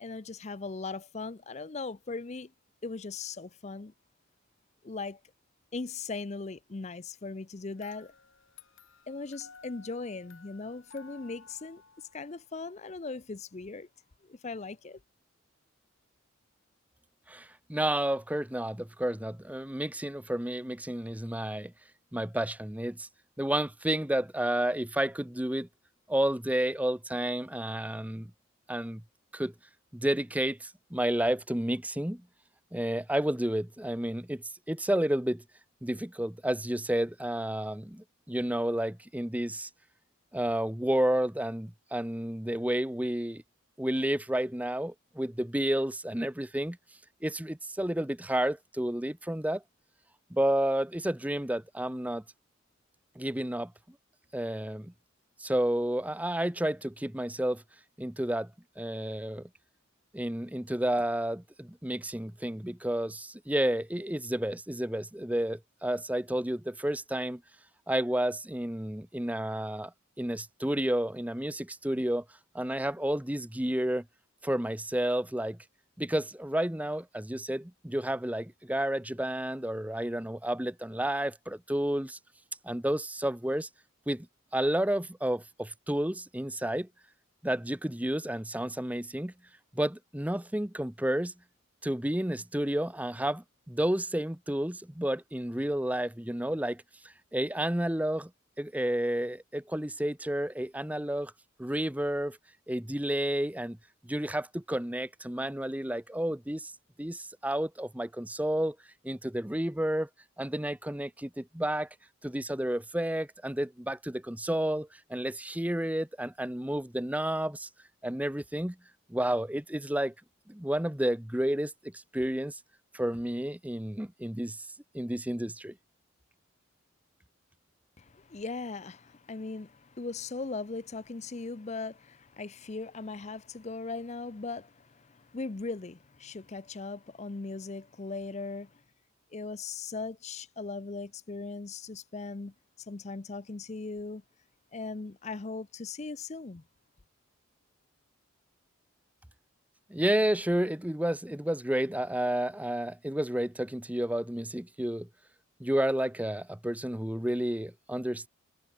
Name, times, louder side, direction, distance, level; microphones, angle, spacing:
voice 1, 0.0-2.5 2.8-3.9 4.8-5.2 5.7-8.1 9.1-13.9 14.2-15.0 128.0-138.8 139.3-144.2 144.7-146.6, left 3 dB, 30° left, 0.5 m, -39 dB
sound 1, 7.8-12.8, left 5 dB, 65° left, 5.1 m, -56 dB
voice 2, 17.3-21.7 22.1-23.1 23.4-25.7 26.1-28.3 28.7-29.0 29.3-29.5 29.9-32.2 32.7-35.4 35.8-39.7 40.3-43.4 43.8-46.8 47.2-49.6 50.3-52.2 53.2-53.7 54.3-54.9 55.4-57.6 58.0-58.5 58.8-59.5 60.1-67.4 67.9-69.9 70.2-72.2 72.5-74.0 74.4-75.6 76.0-82.2 82.6-83.7 84.1-84.3 84.5-86.9 87.4-89.3 89.7-91.3 91.8-96.8 97.3-98.3 98.6-101.3 101.6-102.4 102.7-103.8 104.0-106.7 107.0-108.8 109.0-110.1 110.4-111.9 112.2-117.7 118.0-118.8 119.1-120.1 120.5-122.6 122.9-124.7 124.9-125.7 149.9-155.1 155.6-158.3, right 1 dB, 5° right, 0.8 m, -31 dB
head